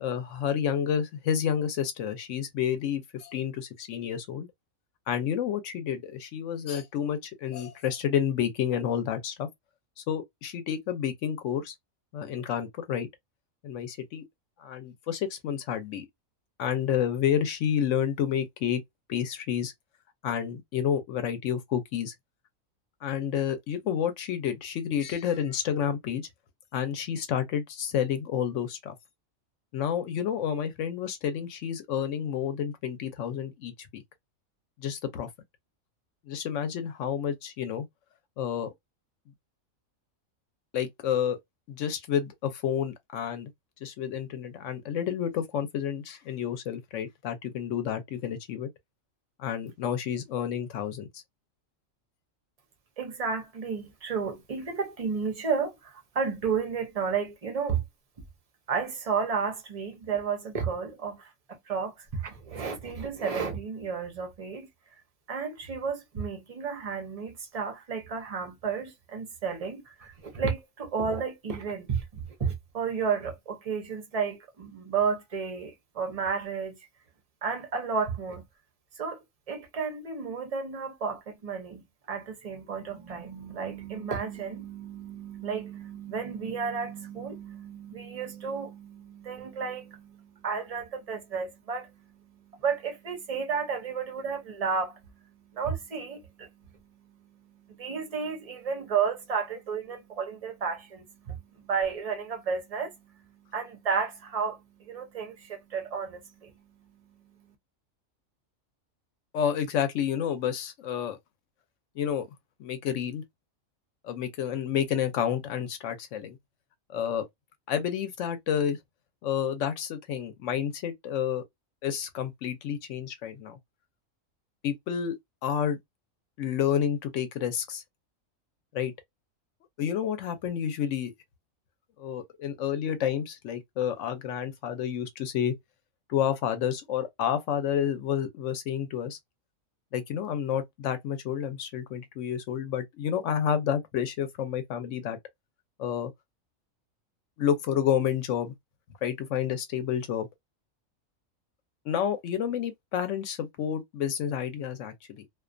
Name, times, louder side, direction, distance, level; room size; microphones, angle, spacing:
voice 1, 0.0-4.5 5.1-9.5 10.0-11.7 12.1-13.1 13.6-14.2 14.6-16.1 16.6-18.8 19.1-19.7 20.2-22.1 23.0-26.3 26.7-28.9 29.7-34.0 34.8-35.3 36.3-37.9 38.4-38.7 40.7-41.4 41.7-43.5 43.8-48.7 49.4-51.1 109.3-111.2 112.0-112.3 112.6-113.2 114.0-116.4 116.9-117.2 117.7-118.8 119.2-121.4 121.8-123.6 124.6-125.2 125.4-125.8 126.4-127.8 128.7-128.9 129.8-131.1 132.0-135.5 136.1-139.2 139.9-145.2 145.8-146.1 147.4-148.5 149.0-150.3 151.9-155.3, left 9 dB, 70° left, 0.9 m, -30 dB
voice 2, 53.0-57.8 58.7-64.7 65.3-76.8 77.4-78.4 79.0-107.5, right 5 dB, 45° right, 0.5 m, -32 dB
2.3 x 2.3 x 2.4 m
omnidirectional pair, 1.4 m